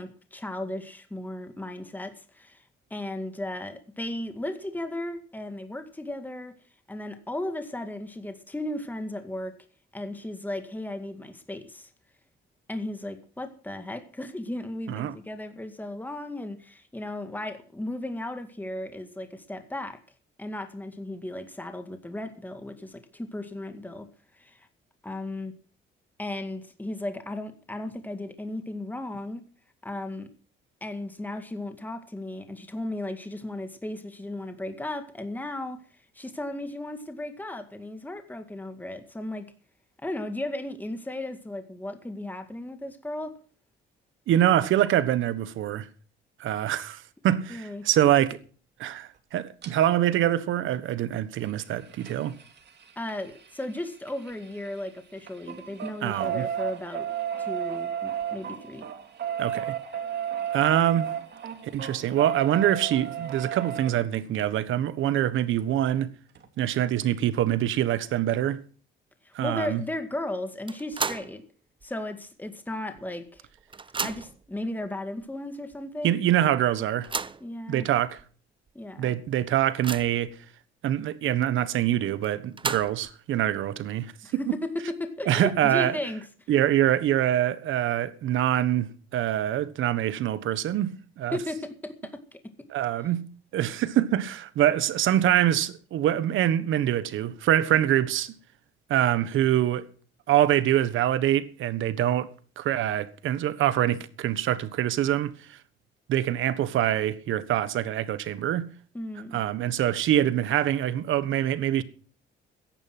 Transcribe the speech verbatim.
childish, more mindsets. And uh, they live together and they work together. And then all of a sudden she gets two new friends at work and she's like, hey, I need my space. And he's like, what the heck? We've been uh-huh. together for so long. And, you know, why moving out of here is like a step back. And not to mention he'd be like saddled with the rent bill, which is like a two-person rent bill. Um, and he's like, I don't, I don't think I did anything wrong. Um, and now she won't talk to me. And she told me like she just wanted space, but she didn't want to break up. And now she's telling me she wants to break up, and he's heartbroken over it. So I'm like, I don't know. Do you have any insight as to like what could be happening with this girl? You know, I feel like I've been there before. Uh, really? So like. How long have they been together for? I, I didn't. I think I missed that detail. Uh, so just over a year, like officially, but they've known each oh. other for about two, maybe three. Okay. Um, interesting. Well, I wonder if she. There's a couple of things I'm thinking of. Like, I wonder if maybe one, you know, she met these new people. Maybe she likes them better. Well, um, they're they're girls, and she's straight, so it's it's not like I just maybe they're a bad influence or something. You, you know how girls are. Yeah. They talk. Yeah. They they talk and they, I'm, yeah, I'm not, I'm not saying you do, but girls, you're not a girl to me. uh, Thanks. You're you're you're a, a non uh, denominational person. Uh, okay. Um, but sometimes, and men do it too. Friend friend groups, um, who all they do is validate and they don't uh, offer any constructive criticism. They can amplify your thoughts like an echo chamber. Mm. Um, and so if she had been having, like, oh, maybe, maybe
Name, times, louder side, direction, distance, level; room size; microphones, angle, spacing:
voice 1, 0.0-2.6 2.9-6.6 6.9-9.6 9.9-11.9 12.7-20.0 20.4-24.1 24.3-24.7 25.0-25.5 26.2-29.4 29.8-30.3 30.8-35.8 36.1-39.5 40.0-43.4 47.5-47.8 53.0-57.1 57.4-58.9 69.2-71.4 71.8-73.5 74.0-76.2 77.4-77.9 78.7-79.2 84.2-86.2 91.3-92.4 108.9-109.4, left 1 dB, 10° left, 2.0 m, -35 dB
voice 2, 44.3-45.9 46.4-48.4 48.8-52.3 56.0-56.5 59.4-59.7 60.5-61.1 61.7-66.1 66.6-68.6 69.3-69.8 74.0-74.1 76.0-77.1 77.7-78.2 79.0-80.4 80.8-84.1 85.3-86.0 86.5-91.4 92.7-93.3 93.5-98.3 98.9-99.9 100.3-102.3 102.6-105.6 106.1-108.7 109.3-111.8, right 12 dB, 80° right, 1.4 m, -25 dB
sound 1, 49.6-49.7 51.4-54.9 55.2-63.9 65.6-65.7 66.0-66.1 66.4-66.5, right 9 dB, 60° right, 2.6 m, -33 dB
sound 2, 70.7-71.4 71.8-71.9 73.0-73.1 73.4-74.5 75.2-75.3 75.7-75.8 76.8-77.5 78.2-78.3 78.7-78.8 79.3-80.3 82.2-83.2, right 5 dB, 25° right, 0.8 m, -34 dB
14.5 x 11.0 x 6.0 m
cardioid pair, 90°, 20 cm